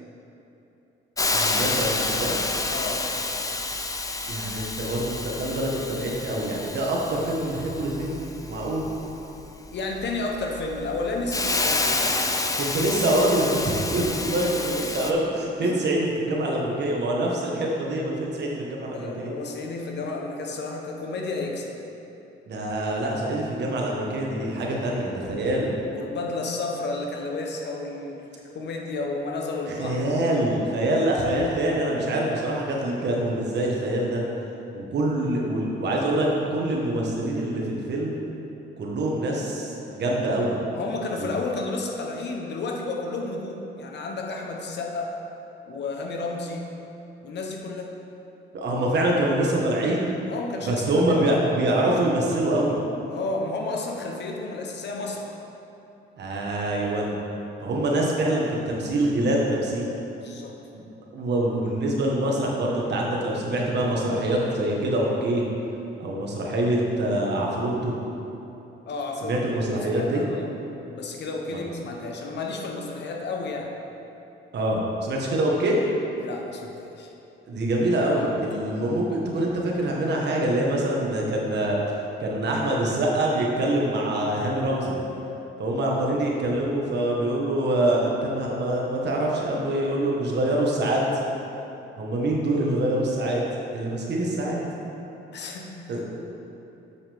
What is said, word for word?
ده اكتر فيلم بحبه لسنين معقول؟ يعني تاني اكتر فيلم، الاولاني كنت لسه اقول فين صعيدي في الجامعه الامريكيه، ما هو نفس الحته دي فين صعيدي في الجامعه الامريكيه. صعيدي في الجامعه الامريكيه الصراحه ككوميديا اكس. ده لا صعيدي في الجامعه الامريكيه دي حاجه ثانيه، ده خيال. والبدله الصفراء اللي كان لابسها والكوميديا ومناظر البحر، خيال خيال لا خيال تاني. انا مش عارف بصراحه كان ازاي الخيال ده. وكل وعايز اقول لك كل الممثلين اللي في الفيلم كلهم ناس جامده قوي. هم كانوا في الاول كانوا لسه طالعين، دلوقتي بقى كلهم نجوم. يعني عندك احمد السقا وهاني رمزي والناس دي كلها. هم فعلا كانوا لسه طالعين بس هم بيعرفوا يمثلوا قوي. اه ما هم اصلا خلفيتهم الاساسيه مصر. ايوه هم ناس فعلا في التمثيل غلاب تمثيل. وبالنسبه للمسرح برضه انت عندك لو سمعت بقى مسرحيات زي كده اوكي، او مسرحيه عفروتو. اه سمعت المسرحيات دي؟ بس كده اوكي دي ما سمعتهاش، انا ماليش في المسرحيات قوي يعني. اه ما سمعتش كده اوكي؟ لا ما سمعتهاش. دي جميله قوي، ممكن تكون انت فاكر منها حاجه اللي هي مثلا كان كان احمد السقا بيتكلم مع هاني رمزي، فهم عمالين يتكلموا فبيقول له انت ما تعرفش قالوا ايه، يقول له مش غيروا الساعات. هم مين دول اللي غيروا الساعات؟ اللي ماسكين الساعات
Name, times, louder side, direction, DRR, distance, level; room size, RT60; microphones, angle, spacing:
Hiss, 1.2-15.1, left 3 dB, 15° left, 0.5 m, -29 dB
voice 1, 1.3-2.4 4.3-8.2 8.5-8.9 12.5-19.3 22.5-25.7 29.7-34.2 34.7-38.2 38.8-40.6 41.2-41.3 48.5-50.1 50.6-52.8 56.2-57.2 57.6-59.9 60.7-60.8 61.1-65.4 66.0-67.9 69.2-70.2 71.5-71.6 74.5-75.8 77.5-84.9 85.6-91.0 92.0-93.4 93.7-94.6 95.9-96.3, right 1 dB, 60° right, -2 dB, 1.5 m, -25 dB
voice 2, 2.7-3.1 9.7-12.2 14.3-14.5 15.6-15.7 18.9-21.7 25.9-30.1 40.7-45.1 45.6-46.7 47.2-47.9 50.3-51.3 53.1-55.4 60.2-60.6 68.9-69.4 69.8-70.5 70.9-73.7 76.2-77.1 95.3-96.1, left 3 dB, 60° left, 1 dB, 1.0 m, -32 dB
7.3 x 6.9 x 3.6 m, 3.0 s
cardioid pair, 90°, 20 cm